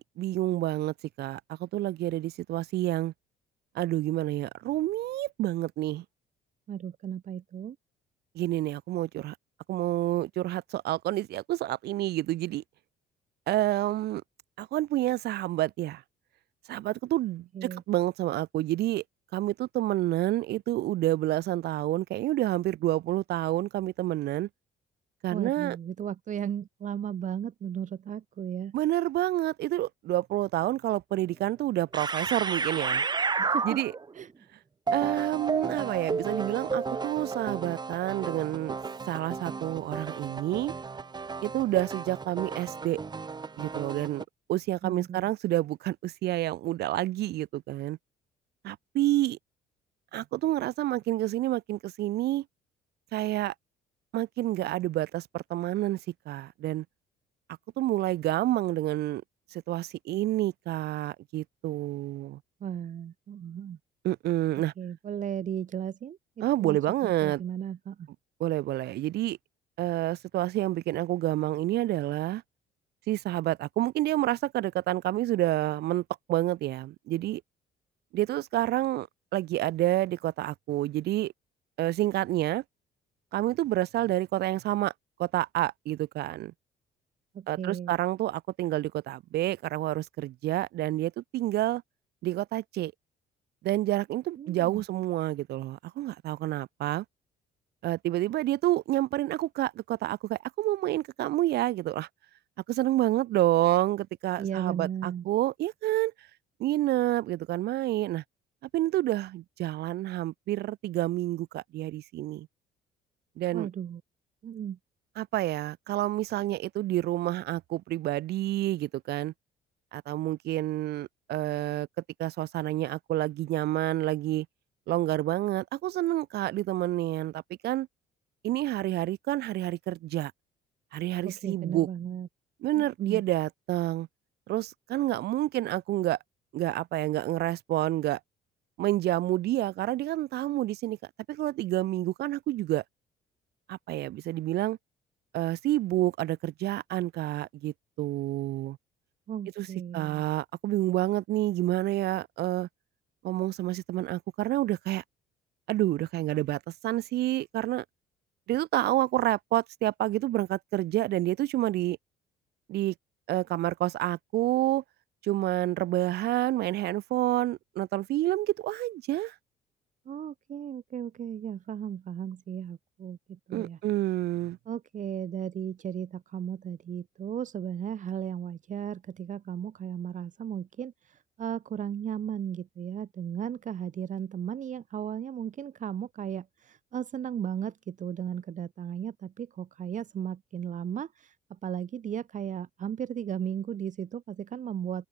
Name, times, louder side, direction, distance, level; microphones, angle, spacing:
voice 1, 0.0-3.1 3.8-6.0 8.4-9.4 9.7-12.6 13.5-14.2 14.6-16.0 16.7-19.0 19.3-24.5 25.2-25.8 28.7-33.0 33.6-33.9 34.9-38.8 39.1-40.7 41.4-43.0 43.6-44.2 44.5-48.0 48.6-49.4 50.1-52.4 53.1-53.5 54.1-56.8 57.8-59.2 59.5-62.4 64.0-64.7 66.4-67.4 68.4-69.4 69.8-72.4 73.1-76.0 76.3-77.4 78.1-81.3 81.8-82.6 83.3-84.9 85.2-86.5 87.5-91.8 92.2-92.9 93.6-97.0 97.8-102.1 102.7-106.1 106.6-108.2 108.7-112.5 113.4-113.7 115.2-119.3 119.9-121.9 122.2-124.5 124.9-127.9 128.4-130.3 130.9-131.9 132.6-134.1 134.5-136.2 136.5-138.2 138.8-141.0 141.3-142.8 143.7-144.8 145.3-148.8 149.6-149.7 149.9-152.7 153.2-155.0 155.7-157.8 158.5-162.0 162.7-162.9 163.3-164.8 165.2-169.4 173.5-174.6, right 15 dB, 75° right, 3.6 m, -28 dB
voice 2, 6.7-7.8 17.5-17.8 25.3-28.7 33.4-33.8 34.1-34.3 44.8-45.2 62.6-63.8 64.8-68.1 87.3-87.9 94.4-94.8 104.4-105.2 113.5-114.0 114.4-114.8 131.2-132.3 132.7-133.2 149.3-150.2 170.1-173.8 174.7-191.4 191.6-195.1, right 9 dB, 50° right, 2.1 m, -35 dB
Cool Tunes, 31.2-31.3 31.9-34.1 34.9-44.2, right 4 dB, 25° right, 2.1 m, -33 dB
cardioid pair, 110°, 17 cm